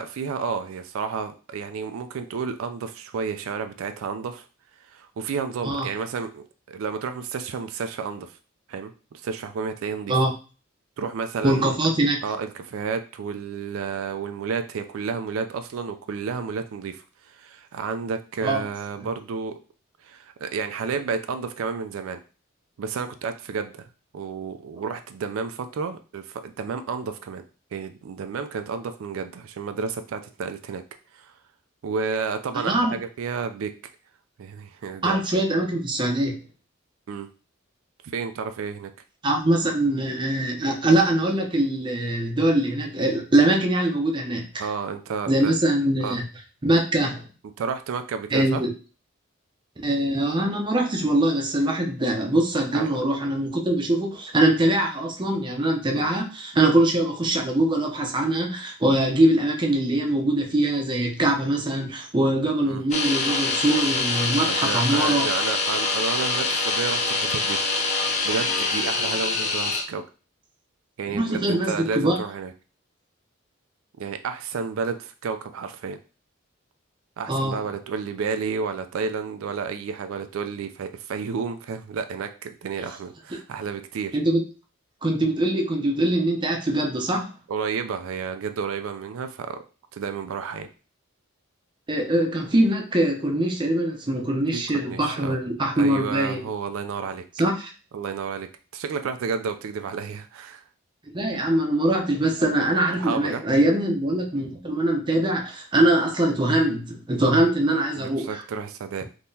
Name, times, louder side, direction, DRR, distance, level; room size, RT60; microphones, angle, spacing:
voice 1, 0.0-4.5 4.9-8.3 8.7-10.2 11.0-11.8 12.2-19.6 20.0-22.2 22.8-23.7 24.1-27.4 27.7-30.8 31.1-31.3 31.8-33.7 34.4-35.4 37.1-37.3 38.0-38.9 44.6-45.5 46.0-46.2 47.6-48.6 52.7-53.0 55.9-56.1 62.6-62.8 64.4-67.6 68.2-70.0 71.0-72.5 74.0-76.0 77.2-84.2 87.5-89.6 89.9-90.7 94.5-95.4 95.8-97.2 97.9-100.6 103.0-103.4 108.0-109.1, right 5 dB, 85° right, 8 dB, 0.4 m, -31 dB
voice 2, 11.4-12.2 18.4-18.6 32.6-32.9 35.0-36.4 39.2-44.7 45.3-46.2 46.6-47.3 48.3-48.7 49.8-65.3 71.1-72.2 77.3-77.6 84.1-84.4 85.0-87.3 91.9-96.5 97.4-97.5 101.1-108.4, right 1 dB, 25° right, 1 dB, 0.6 m, -22 dB
Belt grinder - Arboga - On run off, 62.9-69.8, left 3 dB, 35° left, 0.5 m, -25 dB
3.7 x 2.9 x 2.7 m, 0.35 s
head